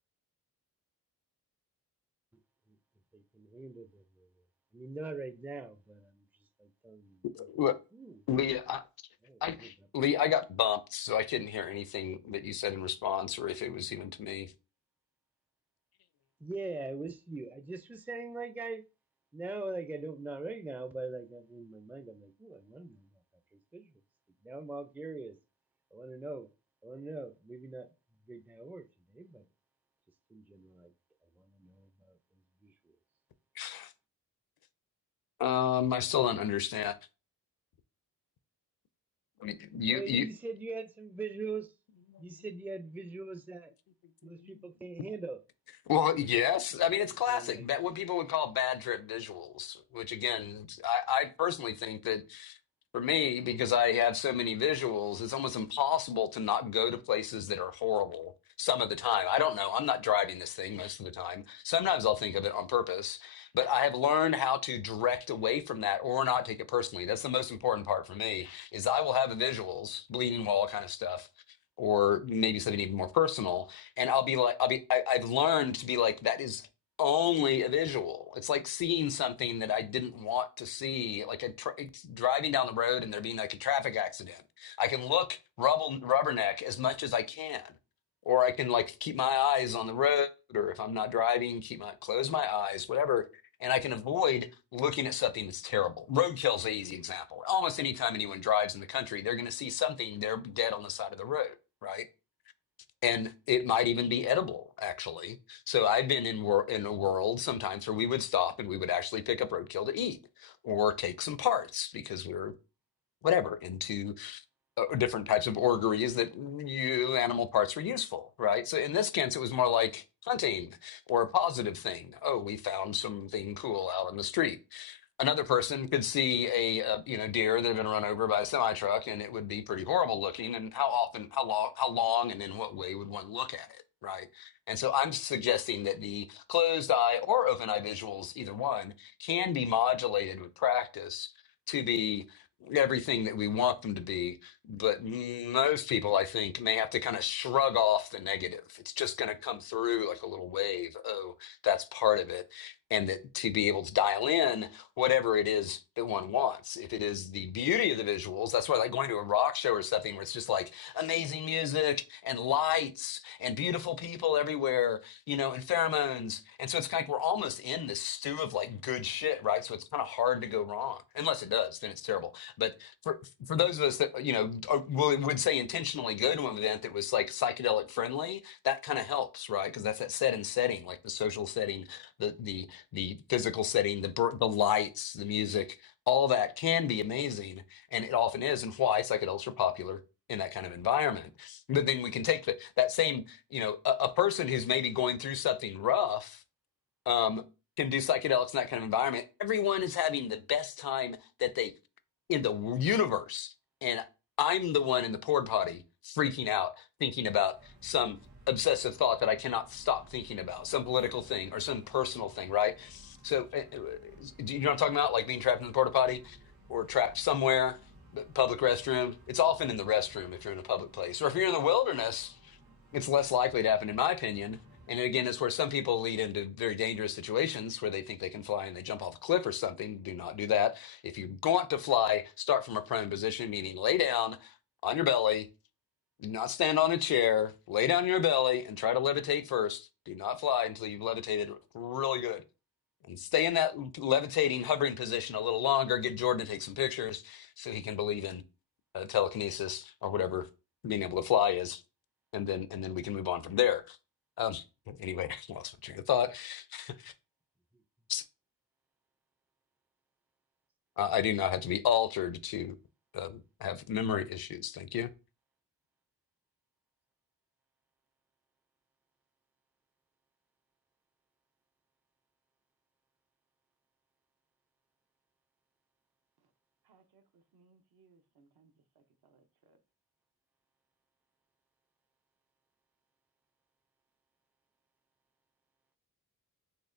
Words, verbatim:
if they can handle them or not. I mean, not right now, but I'm just like telling you. Well, Leah, I, I, Lee, I got bumped, so I couldn't hear anything that you said in response, or if it was even to me. Yeah, it was you. I just was saying, like, I now, like, I don't, not right now, but like, in my mind, I'm like, oh, I want to know about Patrick's visuals. Like, now I'm all curious. I want to know. I want to know. Maybe not right now or today, but just in general, I, I want to know about those visuals. Um, I still don't understand. I mean, you, well, you, you said you had some visuals. You said you had visuals that most people can't handle. Well, yes. I mean, it's classic. That what people would call bad trip visuals, which again, I, I personally think that for me, because I have so many visuals, it's almost impossible to not go to places that are horrible some of the time. I don't know. I'm not driving this thing most of the time. Sometimes I'll think of it on purpose, but I have learned how to direct away from that or not take it personally. That's the most important part for me, is I will have the visuals, bleeding wall kind of stuff, or maybe something even more personal. And I'll be like, I'll be, I, I've learned to be like, that is only a visual. It's like seeing something that I didn't want to see, like a tra- driving down the road and there being like a traffic accident. I can look rubble, rubberneck as much as I can, or I can like keep my eyes on the road, or if I'm not driving, keep my, close my eyes, whatever. And I can avoid looking at something that's terrible. Roadkill's an easy example. Almost anytime anyone drives in the country, they're going to see something, they're dead on the side of the road, right? And it might even be edible, actually. So I've been in, wor- in a world sometimes where we would stop and we would actually pick up roadkill to eat or take some parts because we're, whatever, into uh, different types of orgeries that you animal parts were useful, right? So in this case, it was more like hunting or a positive thing. Oh, we found something cool out on the street. Another person could see a, a you know deer that had been run over by a semi truck, and it would be pretty horrible looking. And how often, how long, how long, and in what way would one look at it, right? And so I'm suggesting that the closed eye or open eye visuals, either one, can be modulated with practice to be everything that we want them to be. But most people, I think, may have to kind of shrug off the negative. It's just going to come through like a little wave. Oh, that's part of it. And that to be able to dial in whatever it is that one wants. If it is the beauty of the visuals, that's why I like going to a rock show or something where it's just like amazing music and lights and beautiful people everywhere, you know, and pheromones. And so it's kind of like we're almost in this stew of like good shit, right? So it's kind of hard to go wrong. Unless it does, then it's terrible. But for for those of us that, you know, would say intentionally go to an event that was like psychedelic friendly, that kind of helps, right? Because that's that set and setting, like the social setting, the the the physical setting, the the lights, the music, all that can be amazing, and it often is, and why psychedelics are popular in that kind of environment. But then we can take the, that same, you know, a, a person who's maybe going through something rough um, can do psychedelics in that kind of environment. Everyone is having the best time that they in the universe, and I'm the one in the porta potty freaking out, thinking about some obsessive thought that I cannot stop thinking about, some political thing or some personal thing, right? So, do you know what I'm talking about? Like being trapped in the porta potty or trapped somewhere, public restroom. It's often in the restroom if you're in a public place. Or if you're in the wilderness, it's less likely to happen, in my opinion. And again, it's where some people lead into very dangerous situations where they think they can fly and they jump off a cliff or something. Do not do that. If you want to fly, start from a prone position, meaning lay down on your belly. Do not stand on a chair, lay down your belly, and try to levitate first. Do not fly until you've levitated really good. And stay in that levitating, hovering position a little longer. Get Jordan to take some pictures so he can believe in uh, telekinesis or whatever being able to fly is. And then and then we can move on from there. Um, anyway, I lost my train of thought. uh, I do not have to be altered to uh, have memory issues. Thank you. Patrick, listening to you is sometimes a psychedelic trip.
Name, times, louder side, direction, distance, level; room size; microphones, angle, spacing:
voice 1, 3.1-4.3 4.7-6.2 6.6-7.5 7.9-8.2 9.2-9.7 16.4-18.8 19.3-23.2 23.5-23.9 24.4-25.4 25.9-26.5 26.8-27.9 28.3-29.5 30.3-30.9 31.4-32.2 32.6-32.7 39.9-41.7 42.2-43.7 44.2-45.4 47.3-48.0, right 3 dB, 5° right, 0.4 m, -42 dB
voice 2, 7.3-7.8 8.3-8.8 9.4-14.5 33.6-33.9 35.4-37.0 39.4-40.3 42.1-42.2 44.2-44.5 45.9-52.6 52.9-58.3 58.6-71.3 71.8-76.7 77.0-87.7 88.3-93.3 93.6-101.6 101.8-102.1 103.0-112.5 113.2-114.4 114.8-141.3 141.7-173.2 173.5-190.0 190.3-196.4 197.1-197.4 197.8-201.7 202.3-203.5 203.8-204.1 204.4-207.6 207.8-208.2 208.5-216.4 216.7-217.8 218.1-222.4 222.9-224.6 224.9-234.5 234.8-235.5 236.2-242.4 243.1-248.4 248.9-250.5 250.8-251.8 252.3-254.0 254.4-257.1 258.1-258.2 261.0-262.7 263.1-265.1, left 10 dB, 60° left, 0.5 m, -30 dB
sound 1, 207.5-225.0, right 1 dB, 90° right, 2.0 m, -57 dB
voice 3, 276.9-278.7 279.2-279.8, right 4 dB, 65° right, 0.7 m, -66 dB
4.3 x 3.0 x 2.5 m
cardioid pair, 50°, 41 cm